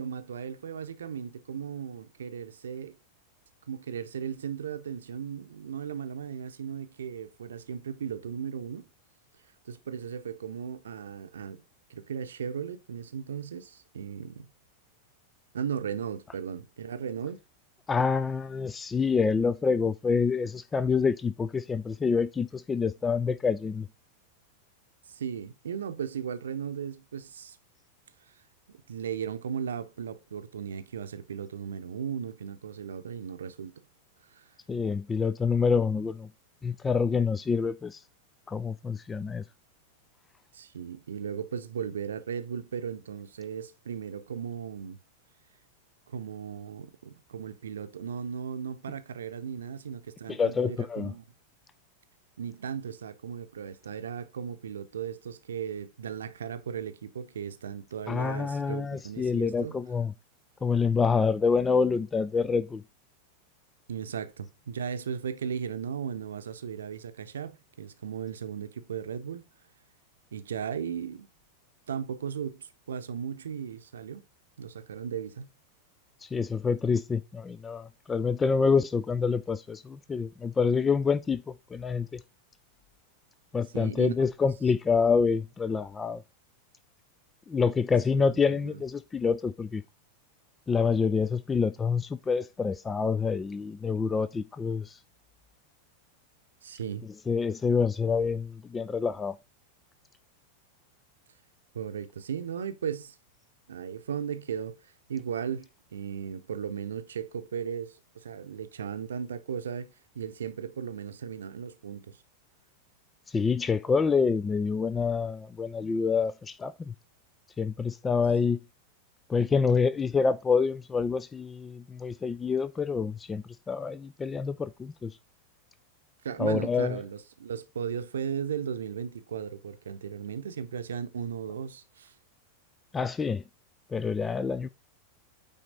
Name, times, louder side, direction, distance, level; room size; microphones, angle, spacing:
voice 1, 0.0-3.0 3.7-8.9 9.6-11.6 11.9-14.5 15.5-17.4 25.1-27.6 28.7-33.8 34.3-34.4 40.5-45.0 46.1-51.2 52.4-59.8 63.9-69.4 70.3-71.3 71.9-74.3 74.6-75.5 83.7-84.2 88.1-88.8 96.6-97.0 101.7-103.2 103.7-104.8 105.1-112.2 126.2-132.1, right 7 dB, 65° right, 0.8 m, -36 dB
voice 2, 17.9-23.9 34.7-36.3 36.6-38.0 38.5-39.4 50.3-51.1 58.1-60.1 60.6-62.8 76.2-82.2 83.5-86.2 87.5-89.8 90.7-95.0 97.3-99.4 113.3-116.9 117.6-118.6 119.3-125.1 126.4-127.0 132.9-133.4 133.9-134.7, left 5 dB, 15° left, 0.4 m, -27 dB
9.2 x 4.1 x 3.8 m
figure-of-eight pair, 90°, 0 cm